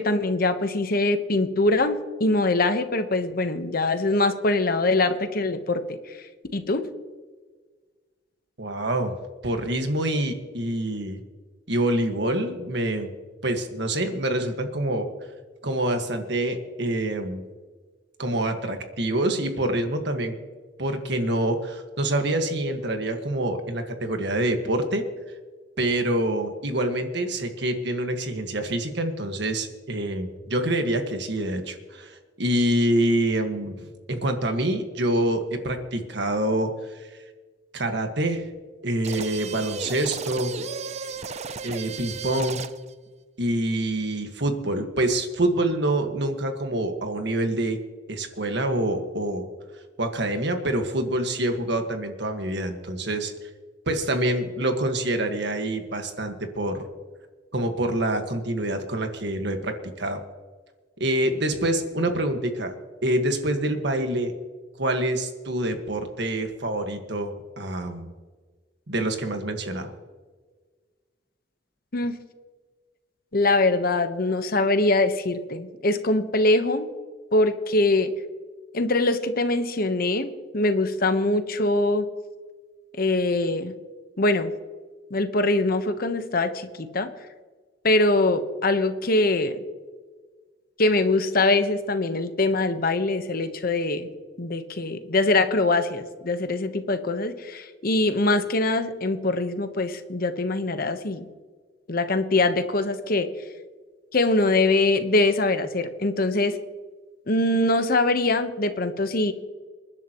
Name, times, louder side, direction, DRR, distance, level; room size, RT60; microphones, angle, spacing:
voice 1, 0.0-5.8 6.5-6.8 71.9-72.2 73.3-76.9 77.3-78.1 78.7-80.3 80.5-82.1 83.0-83.7 84.2-84.5 85.1-87.1 87.8-89.6 90.8-94.1 94.4-101.2 101.9-103.3 104.1-106.6 107.3-109.3, left 2 dB, 55° left, 9 dB, 1.1 m, -23 dB
voice 2, 8.6-9.2 9.4-11.2 11.7-13.1 13.4-15.1 15.6-17.4 18.2-20.3 20.8-25.0 25.8-36.7 37.0-37.1 37.7-38.5 38.8-40.5 41.6-42.6 43.4-47.8 48.1-49.5 50.0-53.3 53.9-56.8 57.5-60.2 61.0-62.7 63.0-64.3 64.8-68.1 68.9-69.9, right 1 dB, 65° right, 5 dB, 1.7 m, -26 dB
sound 1, 39.0-42.9, right 5 dB, 40° right, 0.6 m, -34 dB
27.5 x 11.0 x 3.1 m, 1.4 s
head